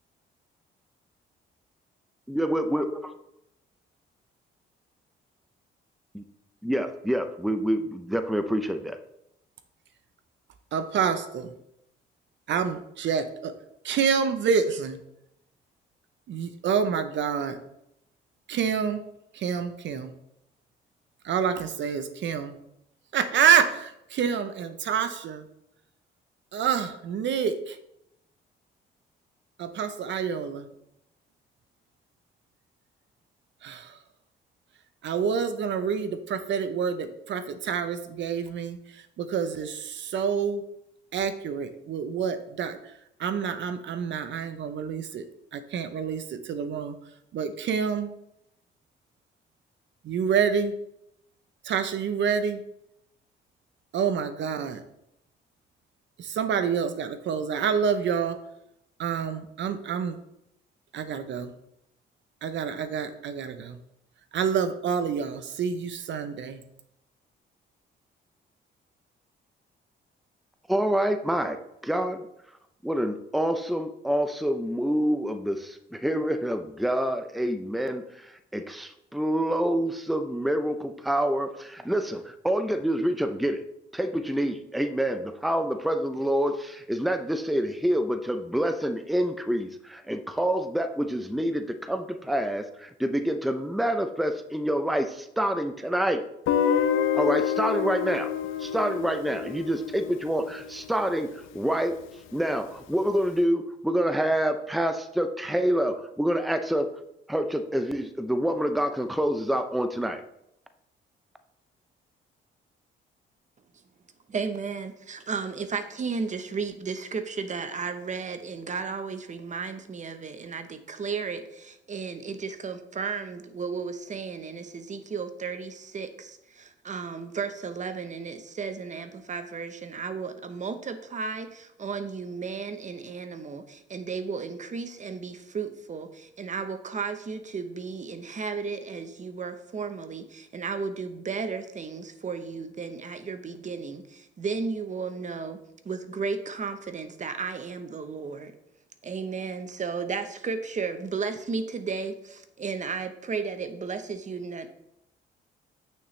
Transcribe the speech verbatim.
Yeah, we, we, yeah, yeah, we, we definitely appreciate that. Apostle, I'm jacked up. Kim Vixen. Oh my God. Kim, Kim, Kim. All I can say is Kim. Kim and Tasha. Uh, Nick. Apostle Ayola. I was going to read the prophetic word that Prophet Tyrus gave me because it's so accurate with what Doc, I'm not, I'm, I'm not, I ain't going to release it. I can't release it to the room. But Kim, you ready? Tasha, you ready? Oh my God. Somebody else got to close out. I love y'all. Um, I'm, I'm, I gotta go. I gotta, I got, I gotta go. I love all of y'all. See you Sunday. All right, my God. What an awesome, awesome move of the Spirit of God. Amen. Explosive miracle power. Listen, all you got to do is reach up and get it. Take what you need. Amen. The power and the presence of the Lord is not just to heal, but to bless and increase and cause that which is needed to come to pass to begin to manifest in your life starting tonight. All right, starting right now. Starting right now. You just take what you want. Starting right now. What we're going to do, we're going to have Pastor Kayla. We're going to ask her, her to, if the woman of God can close us out on tonight. Amen. Um, if I can just read this scripture that I read, and God always reminds me of it, and I declare it, and it just confirmed what what was saying. And it's Ezekiel thirty-six, um, verse eleven, and it says in the Amplified Version, I will multiply on you man and animal, and they will increase and be fruitful, and I will cause you to be inhabited as you were formerly, and I will do better things for you than at your beginning. Then you will know with great confidence that I am the Lord. Amen. So that scripture blessed me today, and I pray that it blesses you. And that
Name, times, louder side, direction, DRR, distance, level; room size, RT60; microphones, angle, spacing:
voice 1, 2.3-3.0 6.1-6.2 6.6-9.0 70.7-71.6 71.8-72.2 72.8-83.6 83.9-96.2 97.1-98.3 98.6-101.3 101.5-102.0 102.3-106.9 107.3-110.2, equal, ahead, 9 dB, 0.6 m, -27 dB
voice 2, 10.7-11.5 12.5-13.5 13.8-15.0 16.3-17.6 18.5-19.0 19.4-20.1 21.2-22.5 23.1-25.4 26.5-27.8 29.6-30.7 33.6-33.9 35.0-38.8 39.2-40.6 41.1-42.8 43.2-45.2 45.5-46.9 47.3-48.1 50.1-50.7 51.7-52.6 53.9-54.8 56.2-58.4 59.0-60.2 60.9-61.5 62.4-63.8 64.3-66.6, right 7 dB, 70° right, 10 dB, 0.7 m, -27 dB
Guitar, 96.5-101.3, left 8 dB, 85° left, 0.6 m, -28 dB
voice 3, 114.3-145.6 145.8-148.5 149.0-154.7, right 5 dB, 40° right, 10 dB, 0.9 m, -34 dB
8.7 x 6.6 x 3.2 m, 0.80 s
cardioid pair, 90°, 20 cm